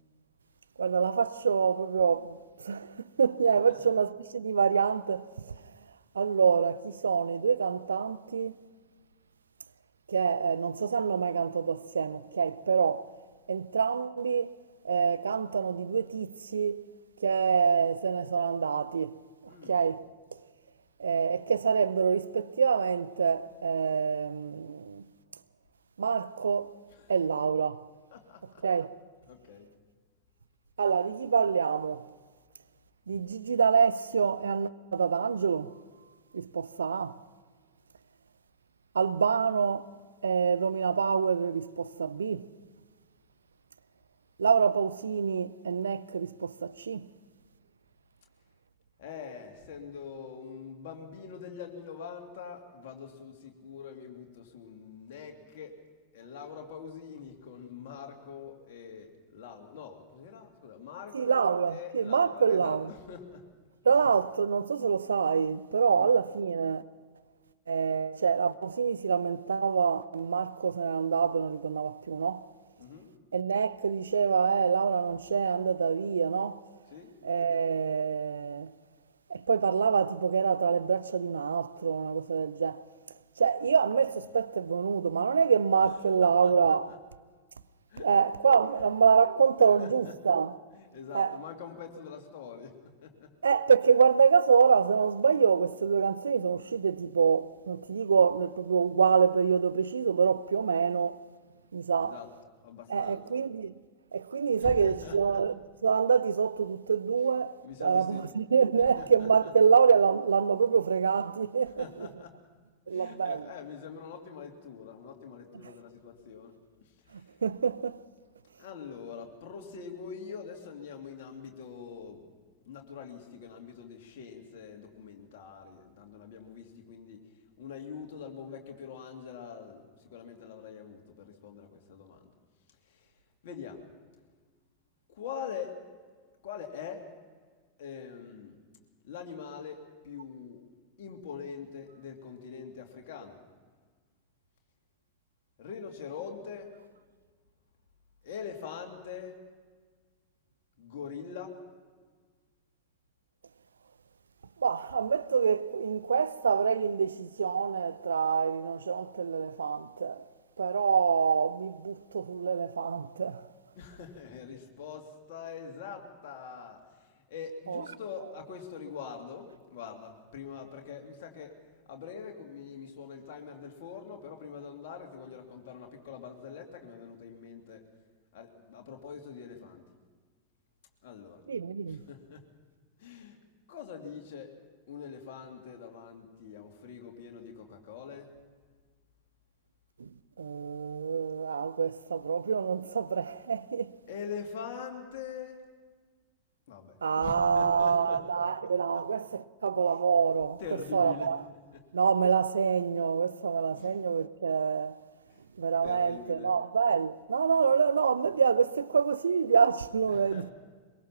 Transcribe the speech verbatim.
Guarda, la faccio proprio, eh, faccio una specie di variante. Allora, chi sono i due cantanti che eh, non so se hanno mai cantato assieme, ok? Però entrambi eh, cantano di due tizi che se ne sono andati, ok? Eh, e che sarebbero rispettivamente ehm, Marco e Laura, ok? Ok. Allora, di chi parliamo? Di Gigi D'Alessio e Anna D'Angelo? Risposta A. Albano e Romina Power? Risposta B. Laura Pausini e Neck? Risposta C. Eh, essendo un bambino degli anni novanta, vado sul sicuro e mi butto su Neck e Laura Pausini con Marco e Laura. No, era? Scusa, Marco Sì, Laura, e sì, Laura. Marco e Laura. Esatto. Tra l'altro, non so se lo sai, però alla fine eh, cioè, la Pausini si lamentava, Marco se n'è andato e non ritornava più, no? Mhm. E Neck diceva, eh, Laura non c'è, è andata via, no? Sì. Eh, E poi parlava tipo che era tra le braccia di un altro, una cosa del genere. Cioè, io a me il sospetto è venuto, ma non è che Marco e Laura, eh, qua non me la raccontano giusta. Esatto, Eh, manca un pezzo della storia. eh, perché guarda caso ora, se non sbaglio, queste due canzoni sono uscite tipo, non ti dico nel proprio uguale periodo preciso, però più o meno, mi sa. Esatto, Eh, e abbastanza. quindi, e quindi sai che ci sono, sono andati sotto tutte e due, Mi sa di eh, sì. che Marco e Laura l'han- l'hanno proprio fregati. Va bene. Eh, eh, mi sembra un'ottima lettura, un'ottima lettura della situazione. Allora, proseguo io, adesso andiamo in ambito naturalistico, in ambito di scienze documentari, tanto ne abbiamo visti, quindi un aiuto dal buon vecchio Piero Angela sicuramente l'avrei avuto per rispondere a questa domanda. Vediamo, quale, quale è ehm, l'animale più imponente del continente africano? Rinoceronte, elefante, gorilla? Bah, ammetto che in questa avrei l'indecisione tra il rinoceronte e l'elefante, però mi butto sull'elefante. Risposta esatta. E Oh. giusto a questo riguardo, guarda, prima perché mi sa che a breve mi, mi suona il timer del forno, però prima di andare ti voglio raccontare una piccola barzelletta che mi è venuta in mente a, a proposito di elefanti. Allora, Dimmi, dimmi. cosa dice un elefante davanti a un frigo pieno di Coca-Cola? Eh, ah, questa proprio non saprei. Elefante? Vabbè. Ah, dai, no, questo è capolavoro. Questa ora Terribile, me- no, me la segno, questa me la segno perché veramente, terribile. no, bello. No, no, no, no, no, a me piace, queste qua così mi piacciono, vedi.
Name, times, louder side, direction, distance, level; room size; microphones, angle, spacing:
voice 1, 0.8-5.6 6.1-8.5 10.1-13.1 13.5-14.5 14.8-16.9 17.2-19.1 19.7-20.0 21.0-25.1 26.0-26.7 27.1-27.9 28.6-28.9 30.8-32.1 33.1-35.7 36.3-37.2 38.9-39.9 40.2-42.5 44.4-47.1 61.1-62.9 63.8-66.8 67.7-72.5 73.3-76.6 77.2-78.7 79.3-82.8 83.4-86.9 88.0-90.5 91.1-91.4 93.4-101.2 101.7-102.2 102.9-103.7 104.1-105.5 105.8-111.8 112.9-113.4 117.4-118.0 154.6-160.2 160.6-163.5 167.7-167.8 181.5-182.0 190.0-190.1 190.4-193.9 197.0-200.6 200.9-201.4 201.9-205.0 205.6-210.5, right 6 dB, 70° right, 0.5 m, -26 dB
voice 2, 28.1-28.6 29.2-29.8 49.0-55.8 56.1-63.5 63.9-64.0 65.9-66.1 72.8-73.1 76.9-77.1 86.2-86.5 86.9-87.0 87.9-88.1 88.7-88.9 89.8-90.3 90.7-93.3 102.0-102.3 102.6-103.2 104.6-105.4 107.6-108.3 109.0-109.5 111.8-112.4 112.9-116.6 116.8-117.3 118.6-122.3 122.6-132.3 132.8-133.1 133.4-133.9 135.1-135.9 136.4-137.2 137.8-138.6 139.0-140.6 141.0-143.4 145.6-146.8 148.2-149.4 150.8-151.7 163.8-177.9 178.3-179.8 181.0-181.4 181.8-182.4 183.0-183.4 183.7-184.6 184.9-188.3 194.1-195.8 196.7-198.2 198.9-199.0 200.6-201.3 201.7-201.8 203.8-204.0 205.3-205.4 205.8-206.5 210.1-210.5, left 6 dB, 55° left, 2.7 m, -44 dB
22.5 x 22.5 x 5.9 m
figure-of-eight pair, 90°, 0 cm